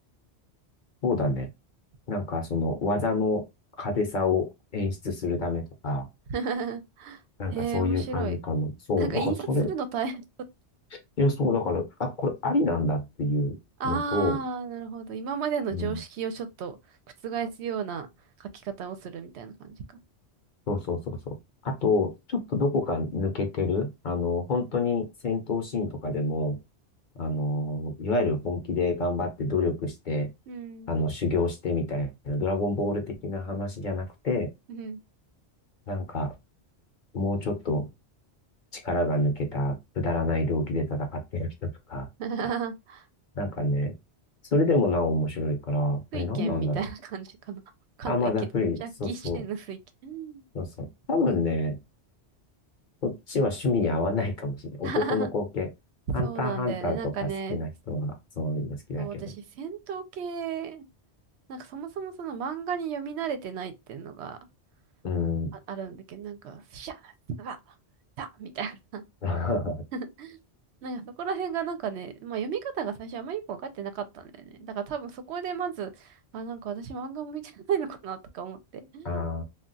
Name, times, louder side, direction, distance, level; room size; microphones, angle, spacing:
voice 1, 1.0-1.5 2.1-3.4 3.8-6.1 7.4-9.7 11.2-13.6 13.8-14.4 15.7-16.0 20.7-21.3 21.6-26.6 27.2-30.3 30.9-34.5 35.9-36.3 37.1-37.9 38.8-42.1 43.4-44.0 44.5-46.8 48.1-49.4 50.5-50.7 51.1-51.8 53.0-55.7 56.1-59.2 65.0-65.5 69.2-69.8 79.0-79.4, left 2 dB, 50° left, 0.8 m, -27 dB
voice 2, 6.3-7.2 7.5-8.4 9.0-10.2 13.8-16.8 17.2-18.1 18.4-19.8 30.5-30.9 34.7-35.0 42.2-43.1 46.1-47.6 48.0-48.3 48.8-50.4 51.3-51.4 54.8-55.3 56.2-57.7 59.0-60.8 61.5-64.4 65.7-67.1 67.4-67.7 68.2-69.0 69.9-70.4 70.8-79.3, right 6 dB, 75° right, 0.9 m, -34 dB
2.3 x 2.3 x 3.8 m
omnidirectional pair, 1.1 m